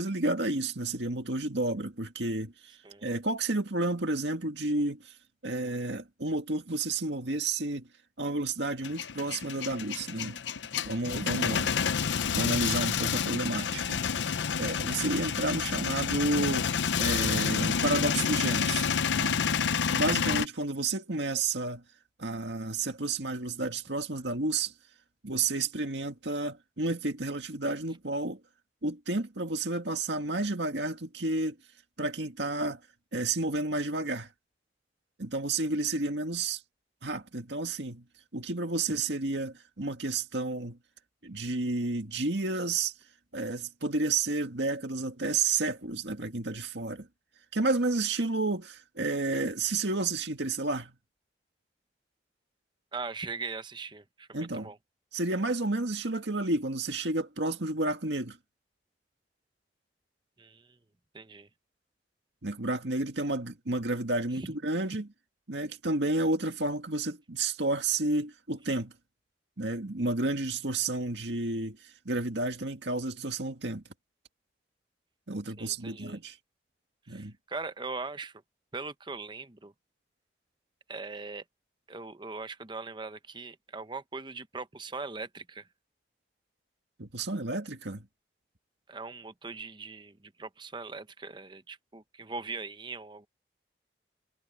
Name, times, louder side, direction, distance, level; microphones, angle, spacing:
voice 1, 0.0-5.2 5.4-7.9 8.2-10.4 10.9-11.7 12.3-14.0 14.6-19.4 19.9-21.8 22.2-24.7 25.2-28.4 28.8-31.6 32.0-32.8 33.1-34.3 35.2-36.6 37.0-38.1 38.3-40.8 41.2-42.9 43.3-47.1 47.5-50.9 54.3-54.7 55.1-58.4 62.4-65.1 65.5-68.9 69.6-73.8 75.3-76.4 77.1-77.3 87.0-88.1, right 2 dB, 75° right, 2.0 m, -31 dB
Male speech man speaking / Vehicle / Engine starting, 8.8-20.5, left 7 dB, 80° left, 0.6 m, -29 dB
voice 2, 52.9-54.8 60.4-60.7 61.1-61.5 75.6-76.2 77.1-78.3 78.7-79.7 80.9-81.4 81.9-85.7 88.9-93.3, right 4 dB, 25° right, 0.8 m, -40 dB
head